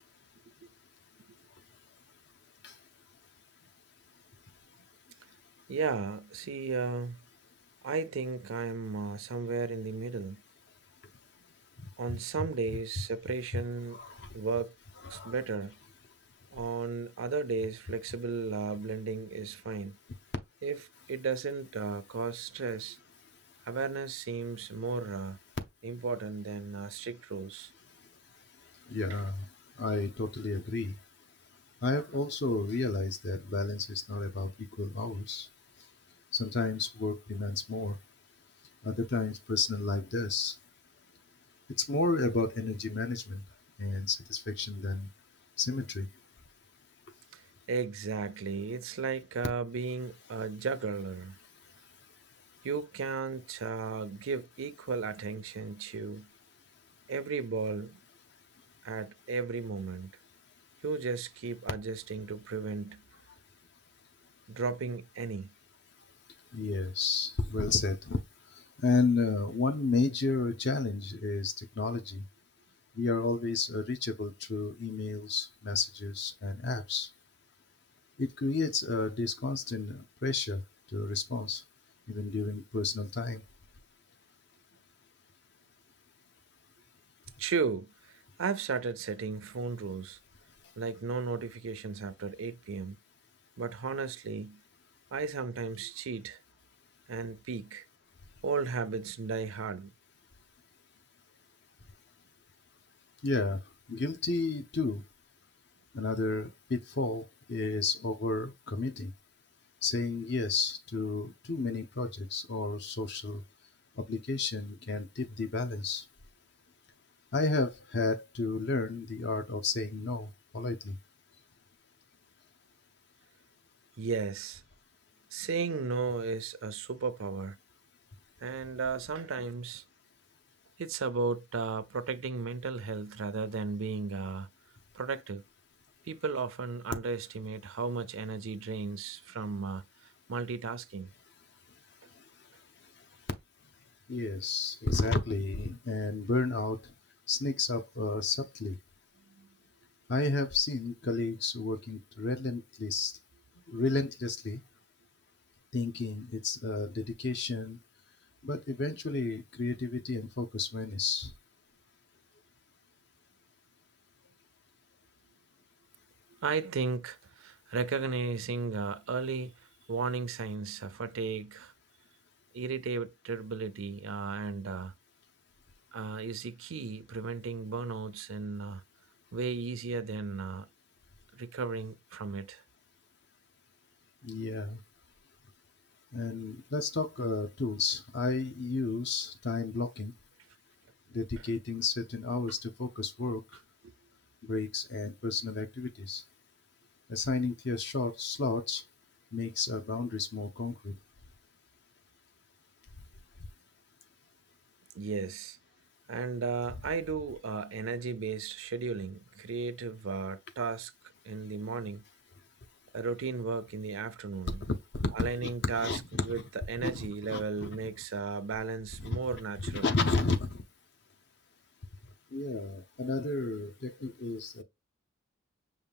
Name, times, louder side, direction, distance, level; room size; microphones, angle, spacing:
voice 1, 5.7-7.2 7.8-10.4 12.0-14.0 14.3-14.7 15.1-15.7 16.5-20.0 20.6-20.8 21.1-23.0 23.6-25.4 25.8-27.7 47.3-47.4 47.7-51.4 52.6-56.3 57.1-58.0 58.8-60.1 60.8-63.0 64.5-65.5 87.4-87.9 88.4-90.2 90.8-93.0 93.6-94.6 95.1-96.4 97.1-97.8 98.4-99.9 124.0-124.6 125.3-127.6 128.4-129.8 130.8-134.5 134.9-135.4 136.0-139.8 140.3-141.1 149.4-149.5 166.4-171.7 172.5-174.9 175.9-178.8 179.3-180.7 181.3-182.6 204.9-205.6 206.1-210.9 211.2-212.0 212.9-214.6 215.1-215.9 216.2-216.4 216.7-219.9, right 4 dB, 80° right, 0.5 m, -34 dB
voice 2, 13.9-14.3 15.0-15.3 28.9-29.5 29.8-31.0 31.8-35.5 36.3-38.0 38.8-40.5 41.8-43.4 43.8-45.1 45.6-46.1 66.5-68.2 68.8-72.2 73.0-77.1 78.2-80.6 80.9-81.6 82.1-83.4 103.2-103.6 103.9-105.0 105.9-109.1 109.8-113.4 114.0-116.0 117.3-120.9 144.1-146.8 147.3-148.8 150.1-153.1 153.7-154.6 155.7-157.8 158.4-161.3 184.2-184.8 186.1-190.1 191.1-193.4 194.4-196.2 197.1-198.8 199.3-200.9 214.6-216.2 216.8-217.7 219.0-219.2 219.6-220.6 222.3-224.6, left 3 dB, 55° left, 0.7 m, -32 dB
5.5 x 2.4 x 3.5 m
head